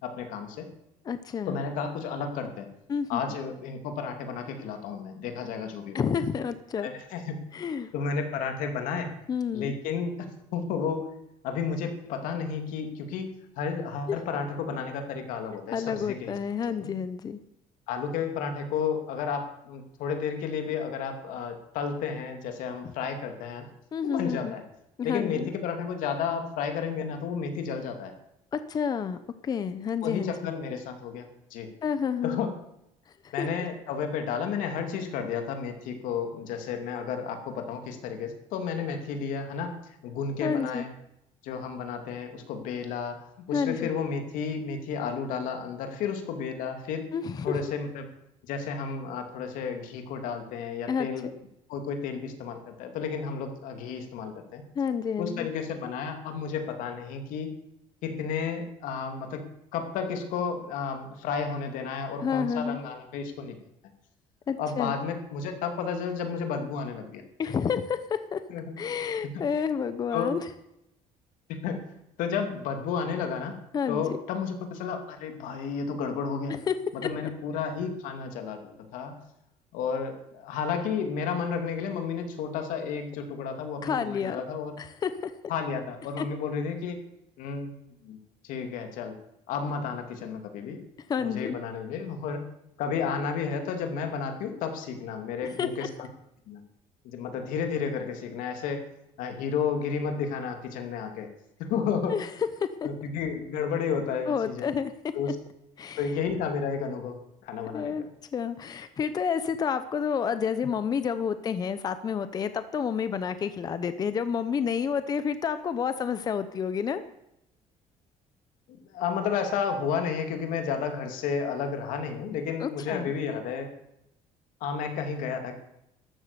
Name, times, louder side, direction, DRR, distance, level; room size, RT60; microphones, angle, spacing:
voice 1, 0.0-0.7 1.5-2.7 3.1-6.0 6.8-7.4 7.9-9.1 9.5-10.3 10.5-11.1 11.4-16.3 16.8-16.9 17.9-23.7 24.0-24.6 25.0-28.1 30.0-31.7 32.2-32.5 33.3-39.8 40.0-40.9 41.4-47.1 47.4-48.1 48.5-51.3 51.7-54.6 55.2-57.5 58.0-59.5 59.7-63.5 64.6-67.2 68.5-68.7 70.1-70.3 71.6-71.9 72.2-73.6 73.9-76.6 77.0-79.2 79.7-84.8 85.5-87.0 87.4-87.8 88.0-88.2 88.4-89.2 89.5-90.8 91.2-92.4 92.8-95.9 96.5-96.6 97.0-98.8 99.2-101.3 101.6-102.2 102.8-104.7 105.1-105.3 106.0-107.2 107.4-108.1 118.9-123.7 124.6-125.5, left 6 dB, 90° left, 5 dB, 2.7 m, -32 dB
voice 2, 1.0-1.6 2.9-3.2 5.9-6.9 7.5-7.9 9.3-9.7 14.1-14.2 15.7-17.4 23.9-24.5 25.0-25.5 28.5-29.2 29.4-30.5 31.8-32.4 33.2-33.5 40.4-40.8 43.5-43.9 47.1-47.6 50.9-51.3 54.8-55.5 62.2-62.8 64.5-65.0 67.4-68.4 68.8-70.5 73.7-74.2 76.5-76.7 83.8-84.4 84.8-85.3 86.2-86.3 91.1-91.6 95.6-95.7 102.1-102.3 102.6-102.9 104.3-104.9 105.8-106.0 107.7-108.1 108.3-117.0 122.6-123.1, left 7 dB, 30° left, 11 dB, 0.8 m, -29 dB
13.5 x 12.0 x 6.9 m, 0.81 s
cardioid pair, 165°, 13 cm